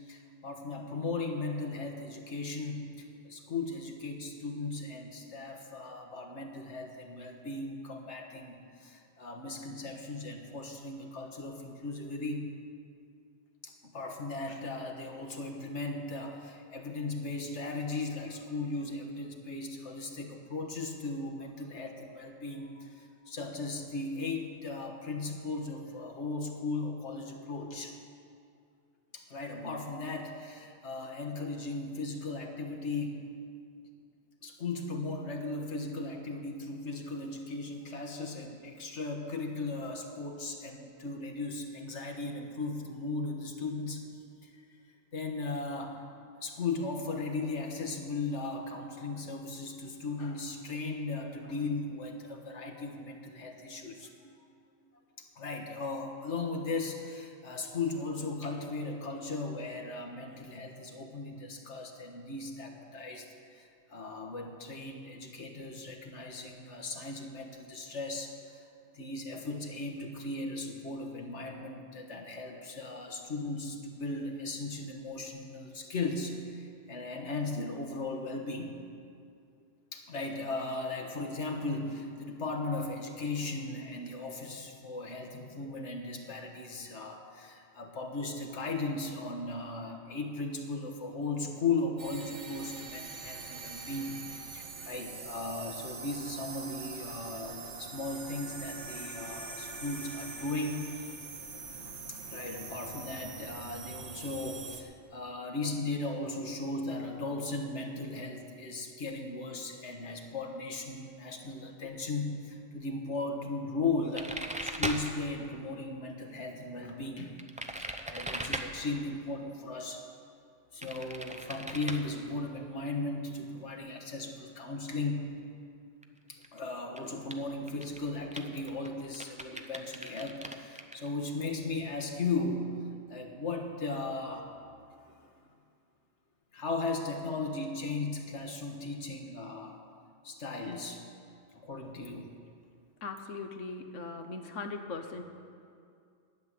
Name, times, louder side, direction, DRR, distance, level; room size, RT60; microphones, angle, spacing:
voice 1, 0.1-12.5 13.6-28.0 29.1-33.3 34.4-44.0 44.4-44.5 45.1-46.0 46.4-54.3 55.2-68.6 68.9-78.8 79.9-94.2 94.5-101.1 102.1-117.3 117.7-120.0 120.7-125.3 126.3-132.7 133.1-134.5 135.1-135.3 136.5-139.8 140.2-141.0 141.5-142.3, left 3 dB, 70° left, 2 dB, 1.6 m, -37 dB
sound 1, 92.0-104.8, right 4 dB, 70° right, 1.3 m, -43 dB
sound 2, 114.2-115.2 117.4-118.7 120.8-122.0 126.0-126.1 126.4-126.6 127.0-127.3 127.7-131.1, right 1 dB, 10° right, 0.4 m, -37 dB
voice 2, 143.0-145.2, left 4 dB, 85° left, 6 dB, 1.3 m, -39 dB
11.5 x 7.6 x 9.7 m, 2.4 s
omnidirectional pair, 1.3 m